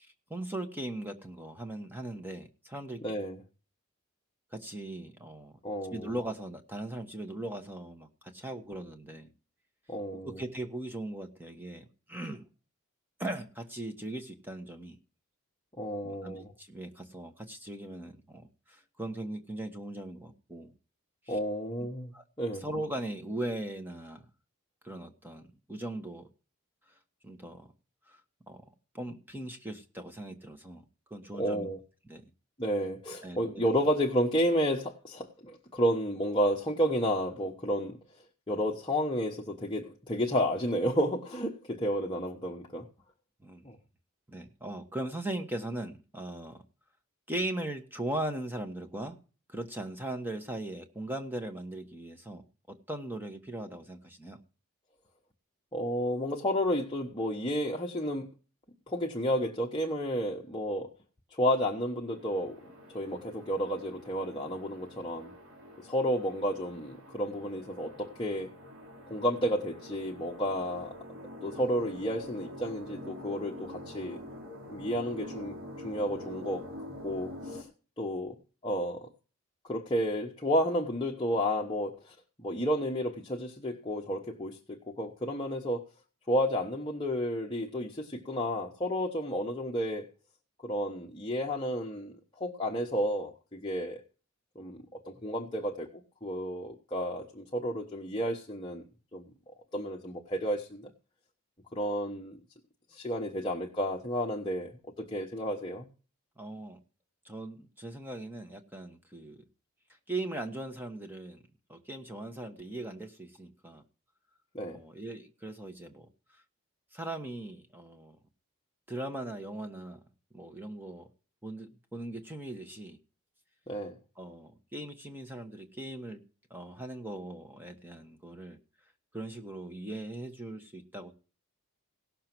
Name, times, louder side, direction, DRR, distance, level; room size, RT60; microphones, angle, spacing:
voice 1, 0.0-3.0 4.5-5.6 5.9-9.3 10.2-12.5 13.2-15.0 16.0-20.7 21.2-21.4 22.1-22.2 22.6-24.3 24.8-26.3 26.9-27.0 27.2-27.7 28.1-28.2 28.5-28.6 28.9-30.8 31.1-31.7 32.0-32.3 33.2-33.6 43.4-43.7 44.3-46.6 47.3-49.2 49.5-52.4 52.7-54.4 106.4-106.8 107.2-109.4 110.1-111.4 111.7-113.8 114.7-116.1 116.9-118.2 118.9-120.0 120.3-121.1 121.4-123.0 124.2-126.2 126.5-128.6 129.1-131.1, right 1 dB, 10° right, 6 dB, 1.2 m, -39 dB
voice 2, 3.0-3.4 5.6-6.1 9.9-10.4 15.8-16.5 21.3-22.1 22.4-22.6 31.4-31.8 32.6-38.0 38.5-42.8 43.6-43.8 55.7-58.3 58.9-60.9 61.3-62.6 62.9-65.3 65.8-68.5 69.1-70.9 71.4-74.2 74.7-76.6 77.0-77.7 78.0-78.4 78.6-79.1 79.7-85.8 86.3-90.1 90.6-94.0 94.5-98.8 99.1-99.3 99.7-100.9 101.7-102.4 102.9-104.7 105.0-105.9 114.5-114.8 123.7-123.9, equal, 20° left, -1 dB, 1.1 m, -31 dB
sound 1, 62.1-77.6, left 1 dB, 65° right, 3.0 m, -46 dB
17.0 x 6.6 x 6.0 m, 0.37 s
head